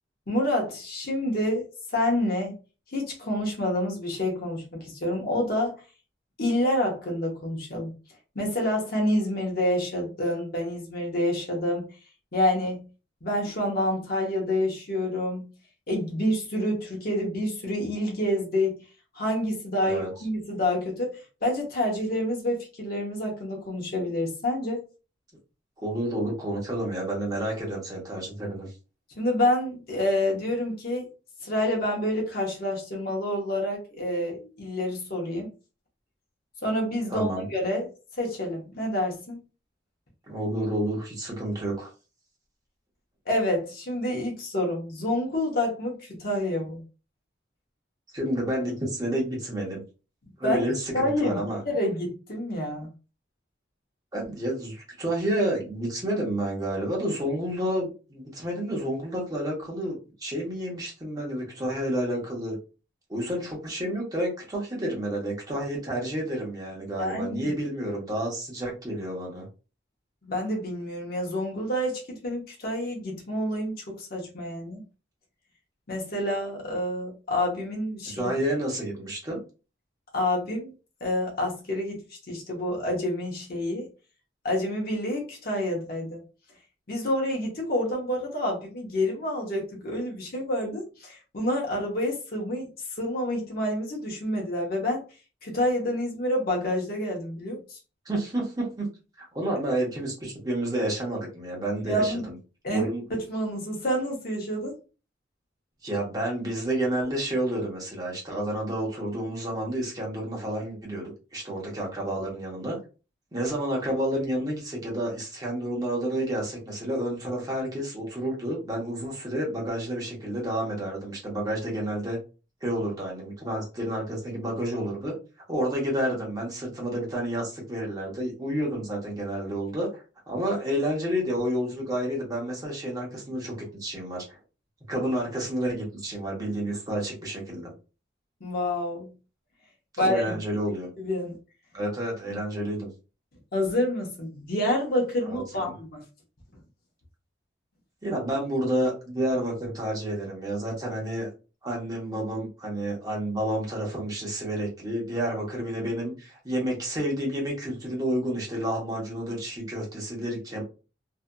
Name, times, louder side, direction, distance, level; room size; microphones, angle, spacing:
voice 1, 0.3-2.6 2.9-5.8 6.4-7.9 8.3-11.8 12.3-12.8 13.2-15.5 15.9-18.8 19.1-24.8 29.2-31.1 31.4-35.5 36.6-37.9 38.2-39.4 43.3-46.8 50.4-50.6 50.9-51.4 51.7-52.9 67.0-67.5 70.2-74.8 75.9-78.3 80.1-80.7 81.0-83.9 84.4-86.2 86.9-95.0 95.4-97.8 101.8-102.3 102.6-102.8 103.1-104.8 138.4-139.1 140.0-140.4 141.0-141.4 142.3-142.4 143.5-146.0, left 1 dB, 55° left, 0.8 m, -28 dB
voice 2, 25.8-28.7 37.1-37.5 40.3-41.9 48.1-49.8 50.4-51.6 54.1-62.6 63.1-69.5 78.1-79.4 98.0-98.9 99.2-102.3 102.7-103.0 105.8-112.8 113.3-122.2 122.6-125.1 125.5-134.4 134.9-137.7 140.0-140.9 141.7-142.9 145.3-145.7 148.0-151.3 151.6-160.6, right 1 dB, 20° right, 1.0 m, -30 dB
2.7 x 2.4 x 2.2 m
head